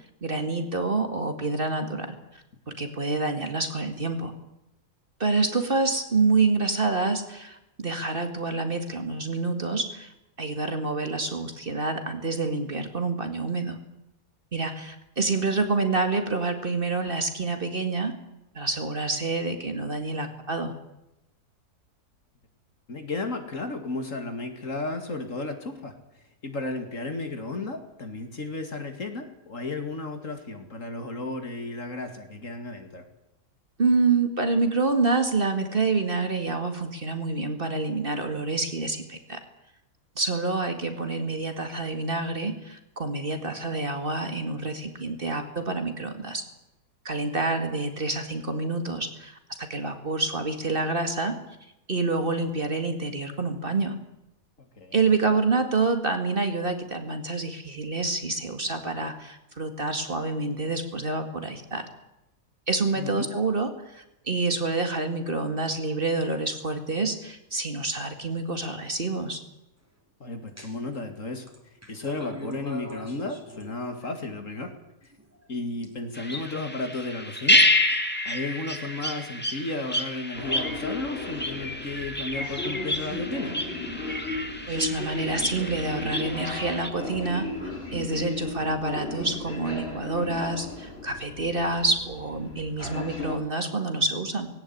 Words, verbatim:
granito o piedra natural, porque puede dañarlas con el tiempo. Para estufas muy engrasadas, dejar actuar la mezcla unos minutos ayuda a remover la suciedad antes de limpiar con un paño húmedo. Mira, siempre es recomendable probar primero la esquina pequeña para asegurarse de que no dañe el acabado. Me queda más claro cómo usar la mezcla, sobre todo la estufa. Y para limpiar el microondas, ¿también sirve esa receta o hay alguna otra opción para los olores y la grasa que quedan adentro? Mm, para el microondas, la mezcla de vinagre y agua funciona muy bien para eliminar olores y desinfectar. Solo hay que poner media taza de vinagre con media taza de agua en un recipiente apto para microondas. Calentar de tres a cinco minutos hasta que el vapor suavice la grasa y luego limpiar el interior con un paño. Ok. El bicarbonato también ayuda a quitar manchas difíciles si se usa para frotar suavemente después de vaporizar. Es un método Ujú. seguro y suele dejar el microondas libre de olores fuertes sin usar químicos agresivos. Oye, pues tomo nota de todo eso. Eso del vapor en el microondas suena fácil de aplicar. Y pensando en otros aparatos de la cocina, ¿hay alguna forma sencilla de ahorrar energía al usarlos sin tener que cambiar por completo la rutina? Pues una manera simple de ahorrar energía en la cocina es desenchufar aparatos como licuadoras, cafeteras o el mismo microondas cuando no se usan.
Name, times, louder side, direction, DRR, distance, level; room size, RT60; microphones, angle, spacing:
voice 1, 0.2-2.4 2.8-4.3 5.2-10.1 10.4-13.8 14.5-18.2 18.5-20.7 33.8-39.4 40.2-46.4 47.0-51.4 51.9-53.9 54.9-61.9 62.7-69.4 84.7-94.5, right 3 dB, 35° right, 7 dB, 2.3 m, -27 dB
voice 2, 22.9-33.0 54.6-54.9 62.9-63.3 70.2-71.5 71.9-74.7 75.5-77.6 77.9-83.5, left 2 dB, 55° left, 6 dB, 2.7 m, -34 dB
sound 1, 70.6-71.0 71.5-74.2 75.0-75.9, equal, 10° right, 3.2 m, -42 dB
sound 2, 76.2-86.9, left 1 dB, 5° left, 2.0 m, -28 dB
sound 3, 80.3-93.4, left 2 dB, 40° left, 4.0 m, -35 dB
19.0 x 17.5 x 9.6 m, 0.90 s
omnidirectional pair, 1.6 m